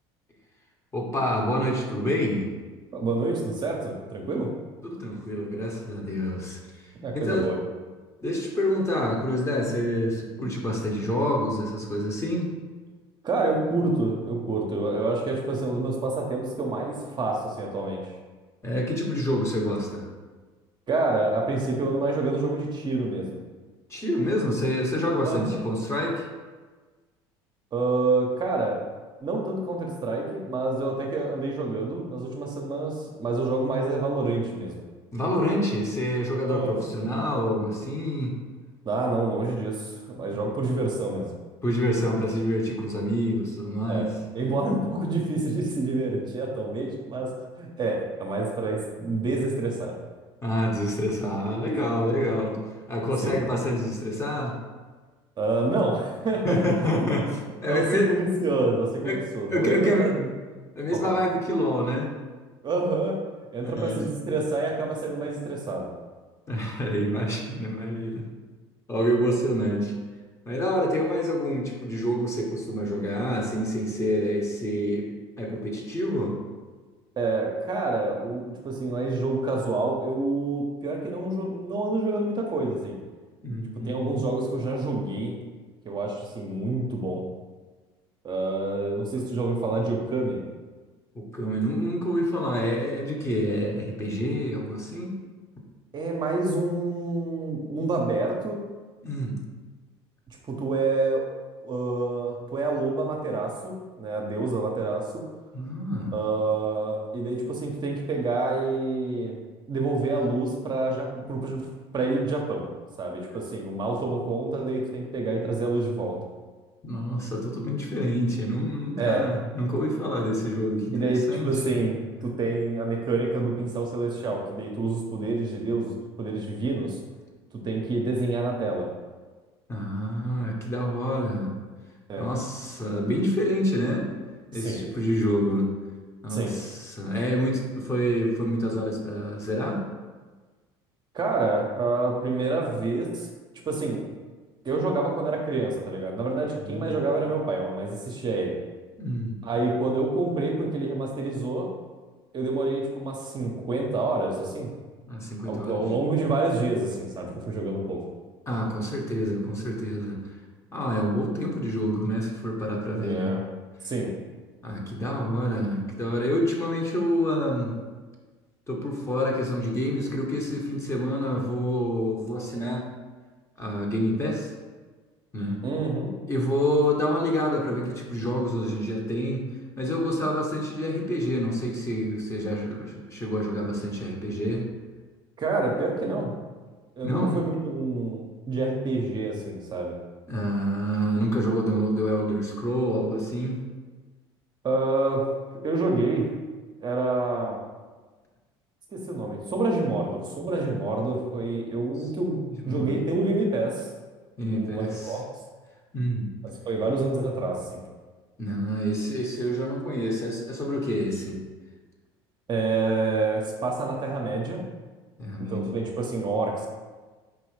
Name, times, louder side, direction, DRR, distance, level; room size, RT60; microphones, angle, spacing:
voice 1, 0.9-2.5 4.8-6.9 7.1-7.5 8.2-12.5 18.6-20.1 23.9-26.3 35.1-38.3 40.3-40.4 41.6-44.1 50.4-52.6 52.9-54.6 56.4-58.1 59.0-59.2 59.5-60.1 60.7-62.1 63.6-64.0 66.5-68.3 68.9-69.9 70.4-75.1 75.4-76.4 83.4-84.2 91.1-95.2 99.0-99.4 105.5-106.1 116.8-121.8 129.7-131.5 132.2-134.1 134.5-135.7 136.2-139.8 146.6-146.9 149.0-149.4 155.1-156.0 158.5-160.2 160.7-163.3 164.6-167.7 168.7-172.9 173.6-174.5 175.3-175.6 176.3-179.5 179.8-184.6 187.0-187.4 190.3-193.6 202.5-203.0 204.4-205.2 205.9-206.3 208.4-211.4 215.2-215.7, equal, 20° left, -1 dB, 1.1 m, -27 dB
voice 2, 2.9-4.5 6.9-7.6 13.2-18.0 20.9-23.4 25.2-25.5 27.7-28.8 29.2-34.8 36.4-36.9 38.8-41.3 43.9-44.1 44.3-47.3 47.6-49.9 53.2-53.4 55.4-56.6 57.7-60.3 61.0-61.2 62.6-63.2 63.5-65.9 77.2-82.9 83.8-85.4 85.8-87.2 88.2-90.4 95.9-98.6 100.5-101.2 101.6-105.1 106.1-109.4 109.7-111.6 111.9-112.7 113.0-116.2 119.0-119.3 120.9-127.0 127.6-128.9 132.1-132.3 134.5-134.8 136.3-136.5 141.1-143.3 143.7-144.0 144.6-148.5 149.4-151.7 152.3-154.7 155.5-158.0 163.0-163.4 163.8-164.1 175.6-176.1 185.4-186.3 187.0-190.0 194.6-195.3 195.5-196.3 196.8-197.6 198.9-202.4 202.6-203.9 204.5-205.2 206.4-207.8 212.5-214.6 215.4-216.7, right 3 dB, 35° right, 0 dB, 0.8 m, -27 dB
4.7 x 3.0 x 3.2 m, 1.4 s
hypercardioid pair, 75°, 13 cm